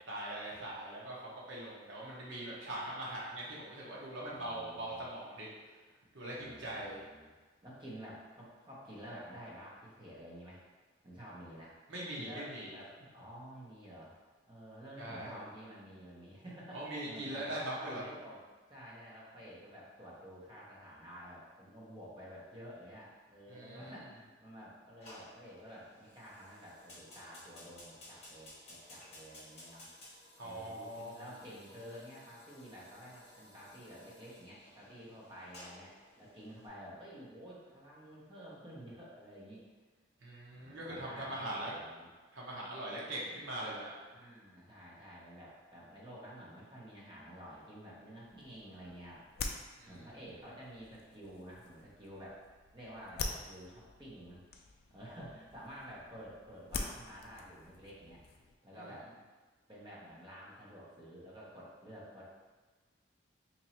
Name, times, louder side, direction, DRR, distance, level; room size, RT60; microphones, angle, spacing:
voice 1, 0.1-5.5 6.1-7.0 11.9-12.7 15.0-15.4 16.7-18.0 23.5-23.9 30.4-31.3 40.2-41.7 42.3-43.9 49.8-50.1 58.7-58.9, right 1 dB, 75° right, -6 dB, 0.9 m, -41 dB
voice 2, 4.3-5.0 6.4-7.3 7.6-10.6 11.0-11.7 12.2-12.9 13.1-14.1 14.5-18.4 18.7-29.9 30.4-39.6 40.6-42.1 43.2-43.4 44.1-49.2 49.9-52.4 52.7-54.4 54.9-58.2 58.6-59.1 59.7-62.2, equal, 25° right, -6 dB, 0.8 m, -50 dB
Fire, 25.0-36.7, left 1 dB, 30° left, 1.0 m, -56 dB
sound 1, 48.2-58.6, left 4 dB, 50° left, 0.3 m, -46 dB
2.9 x 2.6 x 4.2 m, 1.4 s
head